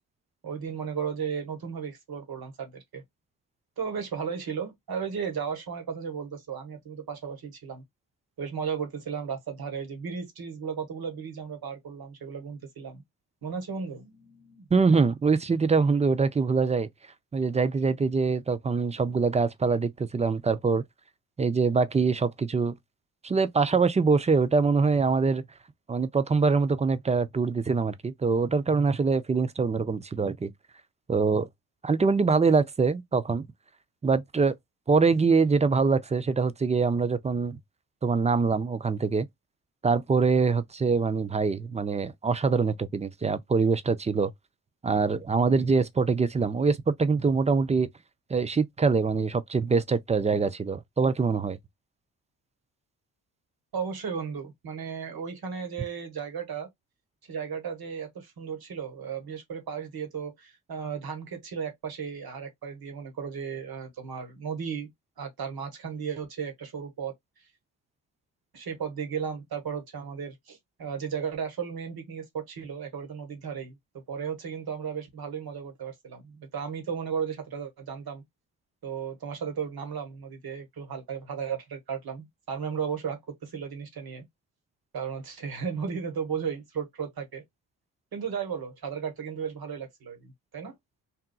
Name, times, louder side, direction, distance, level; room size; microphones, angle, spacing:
voice 1, 0.4-3.0 3.8-7.8 8.4-13.0 13.4-14.7 53.7-56.7 57.3-64.9 65.2-67.1 68.5-78.2 78.8-84.2 84.9-87.4 88.1-90.7, right 6 dB, 55° right, 1.3 m, -35 dB
voice 2, 14.7-16.9 17.3-20.8 21.4-22.7 23.2-25.4 25.9-30.5 31.1-31.5 31.8-33.5 34.0-34.5 34.9-37.6 38.0-39.3 39.8-44.3 44.8-47.9 48.3-51.6, right 4 dB, 15° right, 0.3 m, -24 dB
2.8 x 2.2 x 2.3 m
supercardioid pair, 45°, 44 cm